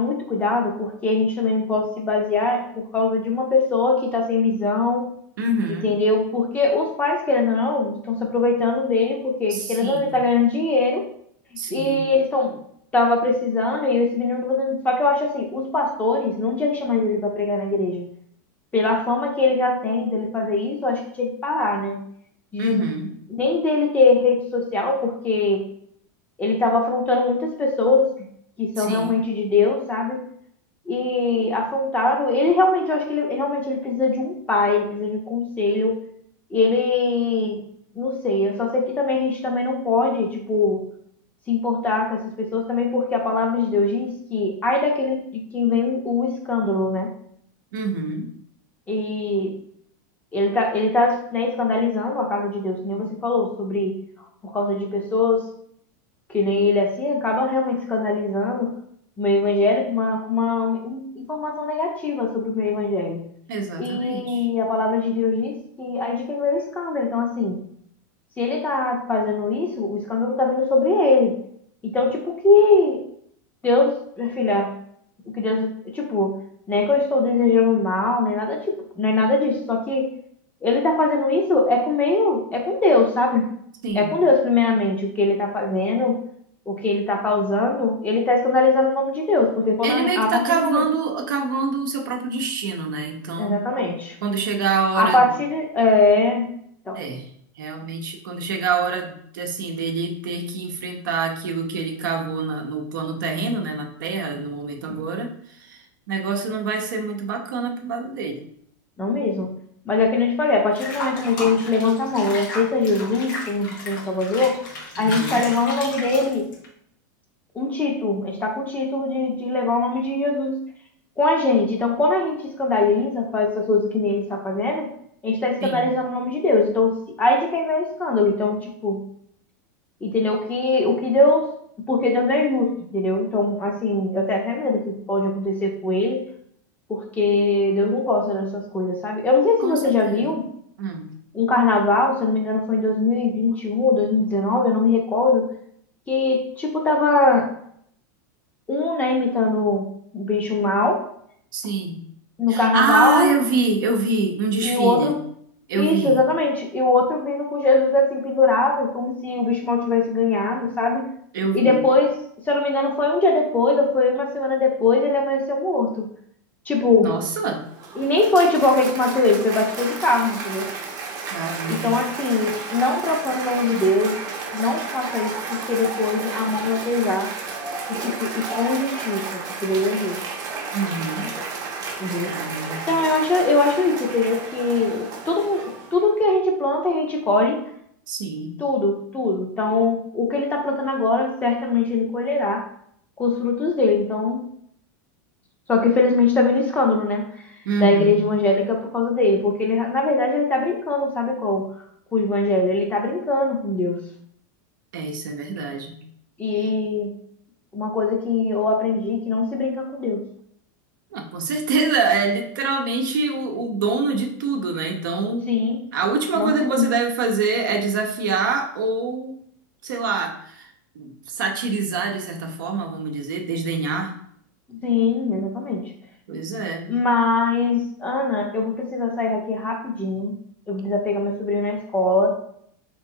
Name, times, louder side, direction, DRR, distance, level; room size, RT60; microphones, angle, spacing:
voice 1, 0.0-5.0 5.8-11.0 11.7-12.6 12.9-18.0 18.7-22.0 22.5-22.9 23.4-25.7 26.4-28.1 28.6-30.3 30.9-36.0 36.5-37.6 37.9-40.8 41.5-47.1 48.9-49.5 50.3-53.9 54.4-55.4 56.3-58.7 59.2-63.2 63.8-67.6 68.4-71.4 71.8-73.0 73.6-74.7 75.3-76.4 76.7-80.1 80.6-83.5 83.9-86.2 86.7-90.8 93.4-94.1 94.9-96.5 96.9-97.0 104.9-105.0 109.0-109.5 109.9-116.5 117.6-120.6 121.2-124.9 125.2-129.0 130.0-131.5 131.9-136.2 136.9-140.5 141.3-145.5 146.1-147.5 148.7-149.9 150.1-151.0 152.4-153.3 154.6-155.2 155.7-161.1 161.5-162.1 162.5-166.1 166.7-167.2 168.0-170.7 171.7-174.2 174.5-177.3 177.9-180.2 182.0-182.3 182.9-185.6 185.9-187.6 188.6-192.6 193.2-194.5 195.7-197.3 197.8-201.7 202.1-204.0 206.4-207.1 207.7-210.2 215.5-215.8 216.4-216.9 224.7-225.9 226.9-230.4 230.7-232.4, left 3 dB, 15° left, 1 dB, 0.6 m, -21 dB
voice 2, 5.4-5.9 9.5-10.2 11.6-12.1 22.6-23.1 28.8-29.1 47.7-48.3 63.5-64.5 83.8-84.1 89.8-93.6 94.2-95.4 96.9-97.3 97.6-105.3 105.6-108.5 115.0-115.4 125.6-125.8 139.6-140.3 140.8-141.1 151.5-152.0 152.5-155.2 155.7-156.2 161.3-161.8 167.0-167.7 171.3-172.0 180.7-181.3 182.2-182.9 188.1-188.6 197.7-198.2 204.9-206.0 206.6-206.7 211.1-215.6 215.9-219.4 219.8-224.2 226.3-226.9, right 4 dB, 80° right, 3 dB, 0.6 m, -25 dB
Water / Bathtub (filling or washing), 110.8-116.7, left 2 dB, 85° left, 1.0 m, -33 dB
Cheering / Applause, 167.5-186.1, right 4 dB, 35° right, 0.7 m, -32 dB
3.4 x 3.0 x 2.7 m, 0.66 s
supercardioid pair, 125°, 10 cm